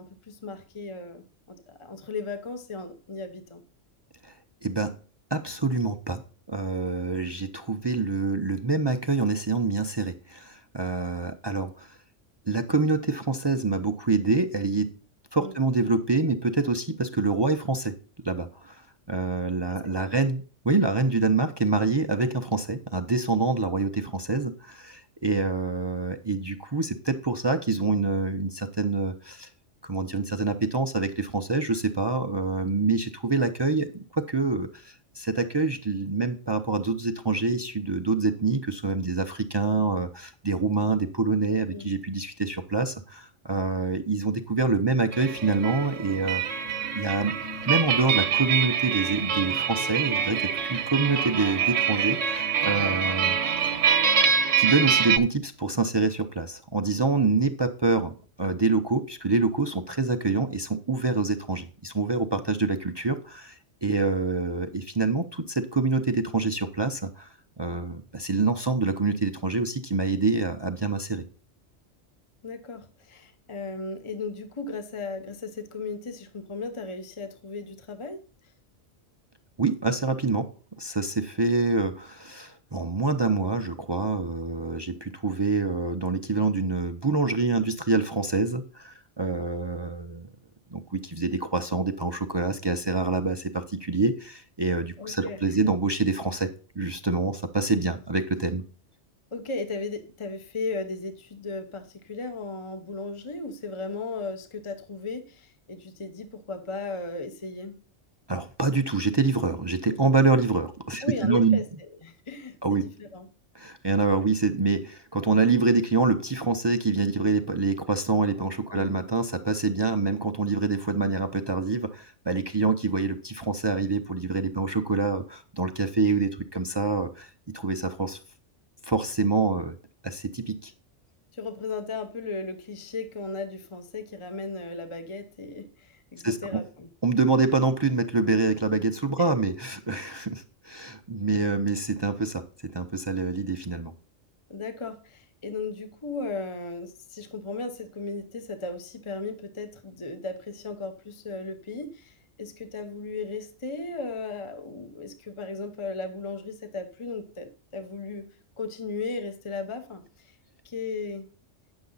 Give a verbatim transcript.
un peu plus marqué euh, entre les vacances et en y habitant? Eh ben, absolument pas. Heu, j'ai trouvé le le même accueil en essayant de m'y insérer. Heu, alors, la communauté française m'a beaucoup aidé, elle y est Mmh. fortement développée, mais peut-être aussi parce que le roi est français, là-bas. Heu, la C'est la vrai. reine oui, la reine du Danemark est mariée avec un Français, un descendant de la royauté française et heu et du coup, c'est peut-être pour ça qu'ils ont une, une certaine, heu, comment dire? Une certaine appétence avec les Français, je sais pas, heu, mais j'ai trouvé l'accueil quoique, heu, cet accueil, je l même par rapport à d'autres étrangers issus de d'autres ethnies, que ce soit même des Africains, heu, des Roumains, des Polonais avec qui j'ai pu discuter sur place, heu, ils ont découvert le même accueil finalement et heu, il y a même en dehors de la communauté des é des Français, je dirais qu'il y a toute une communauté d'é d'étrangers, heu qui donne aussi des bons tips pour s'insérer sur place, en disant: «N'aie pas peur, heu, des locaux», puisque les locaux sont très accueillants et sont ouverts aux étrangers. Ils sont ouverts au partage de la culture et heu et finalement toute cette communauté d'étrangers sur place, heu, bah, c'est l'ensemble de la communauté d'étrangers aussi qui m'a aidé à à bien m'insérer. D'accord. Hem et donc du coup, grâce à grâce à cette communauté, si je comprends bien, tu as réussi à trouver du travail? Oui, assez rapidement. Ça s'est fait, heu, en moins d'un mois, je crois, heu, j'ai pu trouver, heu, dans l'équivalent d'une boulangerie industrielle française, heu, donc oui, qui faisait des croissants, des pains au chocolat, ce qui est assez rare là-bas, assez particulier et heu, du coup, ça leur OK. plaisait d'embaucher des Français, justement, ça passait bien avec le thème. OK et tu avais des tu avais fait, heu, des études, heu, particulières en boulangerie ou c'est vraiment, heu, ce que tu as trouvé et tu t'es dit: «Pourquoi pas, heu, essayer»? Alors pas du tout, j'étais livreur, j'étais emballeur-livreur. Oui, C'était en dans les effet, c'est ah c'est oui. différent. Rien à voir, oui, c'est mais quand on a livré des clients, le petit Français qui vient livrer les pa les croissants et les pains au chocolat le matin, ça passait bien, même quand on livrait des fois de manière un peu tardive, bah, les clients qui voyaient le petit Français arriver pour livrer les pains au chocolat, heu, dans le café ou des trucs comme ça, heu, ils trouvaient ça franc forcément, heu, assez typique. Tu représentais un peu le le cliché qu'on a du Français qui ramène, heu, la baguette et et C'est ça. cetera, quoi. On me demandait pas non plus de mettre le béret avec la baguette sous le bras, mais mais heu, mais c'était un peu ça, c'était un peu ça le l'idée finalement. D'accord et donc du coup, heu, si je comprends bien, cette communauté, ça t'a aussi permis peut-être de d'apprécier encore plus, heu, le pays. Est-ce que tu as voulu y rester, heu, ou est-ce que, par exemple, heu, la boulangerie, ça t'a plu, donc tu as tu as voulu continuer et rester là-bas? Enfin, qu'est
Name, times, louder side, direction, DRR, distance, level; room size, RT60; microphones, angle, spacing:
voice 1, 0.0-3.6 15.4-15.5 19.8-20.1 41.7-41.9 72.4-78.2 95.0-95.7 99.3-107.7 111.0-111.6 112.0-113.3 118.7-118.9 126.0-126.1 131.3-136.9 144.5-158.3 158.6-160.0 160.6-161.3, left 3 dB, 25° left, 7 dB, 1.0 m, -36 dB
voice 2, 4.6-5.0 5.3-6.2 6.5-12.0 12.5-14.9 15.3-18.0 18.2-29.5 29.8-46.6 46.9-47.4 47.6-53.4 54.6-58.1 58.4-67.3 67.6-71.2 79.6-80.5 80.8-90.3 90.7-96.5 96.8-98.6 108.3-111.6 112.6-112.9 113.5-128.2 128.8-129.8 130.0-130.7 136.2-136.6 137.0-143.9, right 3 dB, 40° right, 10 dB, 0.4 m, -26 dB
sound 1, 45.1-55.2, right 7 dB, 80° right, 1.2 m, -25 dB
9.6 x 7.0 x 3.9 m, 0.39 s
omnidirectional pair, 1.3 m